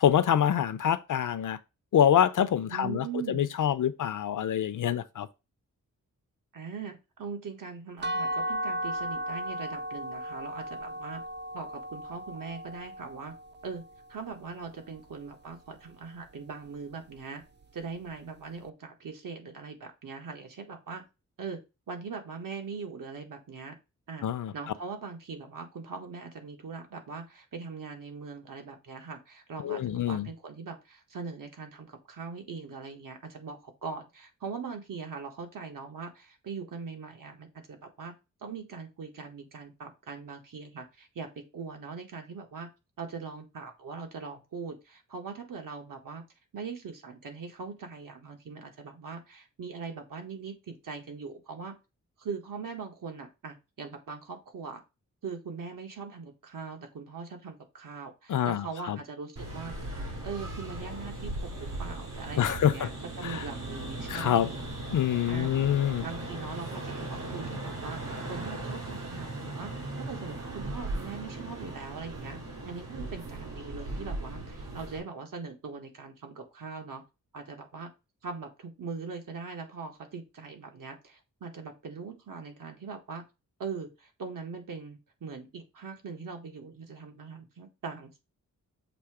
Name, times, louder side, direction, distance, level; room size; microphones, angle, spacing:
voice 1, 0.0-1.6 1.9-5.3 24.2-24.5 29.6-30.3 58.3-59.0 62.4-62.9 63.2-63.4 64.1-64.5 64.9-66.0, left 9 dB, 70° left, 0.6 m, -26 dB
voice 2, 2.7-3.5 6.5-11.2 11.5-13.4 13.6-13.8 14.1-17.4 17.7-21.0 21.4-21.6 21.9-23.8 24.1-38.1 38.4-42.7 43.0-46.2 46.5-51.7 52.2-54.8 55.2-60.0 60.2-64.6 65.3-65.6 66.0-72.4 72.6-77.0 77.3-77.9 78.2-83.2 83.6-88.2, right 5 dB, 85° right, 1.6 m, -41 dB
sound 1, 8.0-13.8, equal, 35° right, 0.4 m, -35 dB
sound 2, 59.4-75.0, right 2 dB, 70° right, 2.9 m, -38 dB
6.9 x 2.8 x 4.9 m
wide cardioid pair, 120°, 32 cm